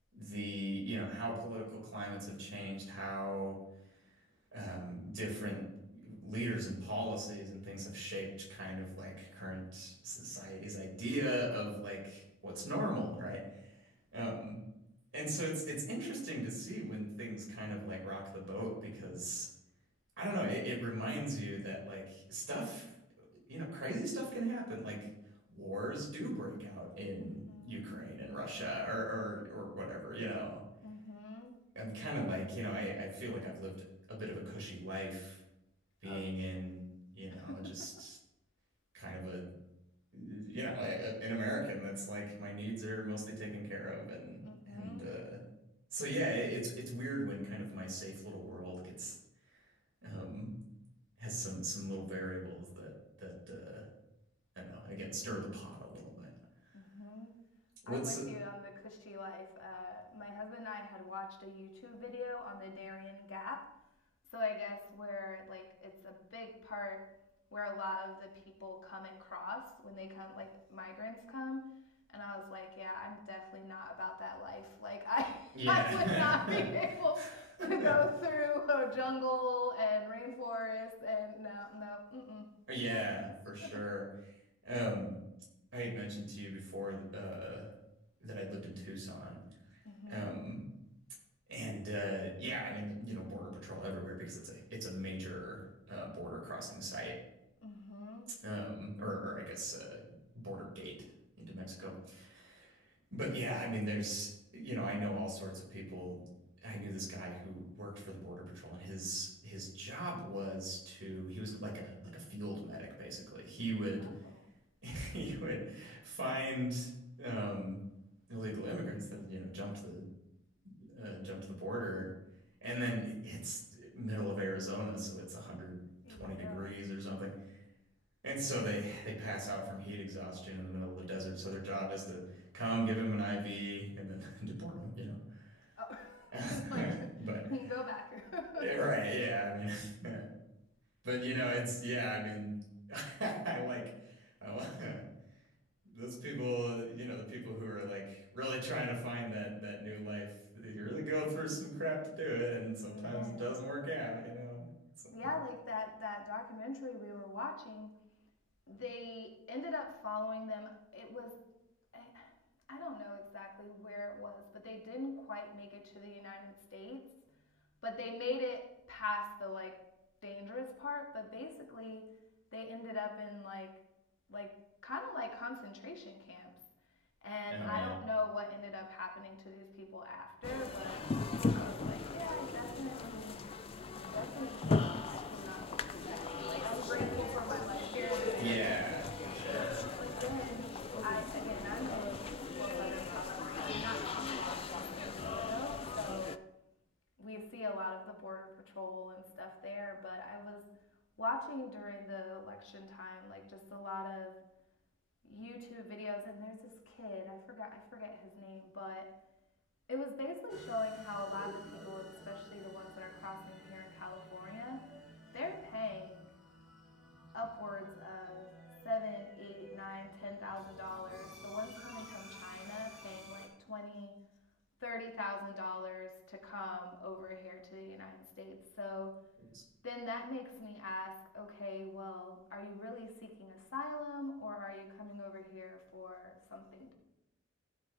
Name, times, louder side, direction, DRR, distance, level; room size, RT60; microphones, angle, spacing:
voice 1, 0.1-3.6 4.5-5.6 6.0-13.7 14.1-14.6 15.1-19.5 20.2-22.9 23.2-25.0 25.5-30.6 31.7-33.7 34.1-35.4 36.0-36.8 37.1-38.2 38.9-39.5 40.1-45.4 45.9-49.2 50.0-50.5 51.2-52.9 53.2-53.8 54.5-56.3 57.9-58.3 75.5-76.6 77.2-77.3 77.6-77.9 82.7-84.3 84.6-85.1 85.7-87.7 88.2-89.4 90.1-90.6 91.5-95.6 95.9-97.2 98.4-100.0 100.3-101.1 101.4-102.7 103.1-106.2 106.6-114.1 114.8-116.9 117.2-117.8 118.3-120.0 120.6-122.1 122.6-125.8 126.2-127.3 128.2-135.6 136.3-137.4 138.6-140.3 141.0-142.5 142.9-145.0 145.9-154.7 177.5-177.9 188.4-190.3, right 1 dB, 80° right, -2 dB, 4.9 m, -39 dB
voice 2, 27.2-27.9 30.8-31.5 36.0-36.6 37.3-37.9 44.4-45.1 56.7-57.3 57.9-63.6 64.3-67.0 67.5-68.3 68.6-71.7 72.1-82.4 82.8-83.0 83.6-83.8 89.9-90.4 97.6-98.3 114.0-114.4 126.0-126.7 135.8-137.0 137.5-138.7 152.8-153.6 155.1-157.9 158.7-161.3 161.9-162.3 162.7-167.0 167.8-168.6 168.9-169.8 170.2-172.0 172.5-173.7 174.3-174.5 174.8-176.5 177.2-181.0 181.5-183.4 184.0-185.6 185.9-188.9 190.0-190.7 191.0-196.4 197.2-200.6 201.2-204.3 205.2-209.1 209.9-214.8 215.3-216.3 217.3-218.5 218.8-224.1 224.8-229.2 229.8-236.9, left 3 dB, 85° left, 1 dB, 2.0 m, -41 dB
sound 1, 180.4-196.4, left 4 dB, 30° left, 0.4 m, -39 dB
sound 2, 210.5-223.5, equal, 5° right, 3.3 m, -54 dB
15.5 x 8.1 x 3.3 m, 0.84 s
head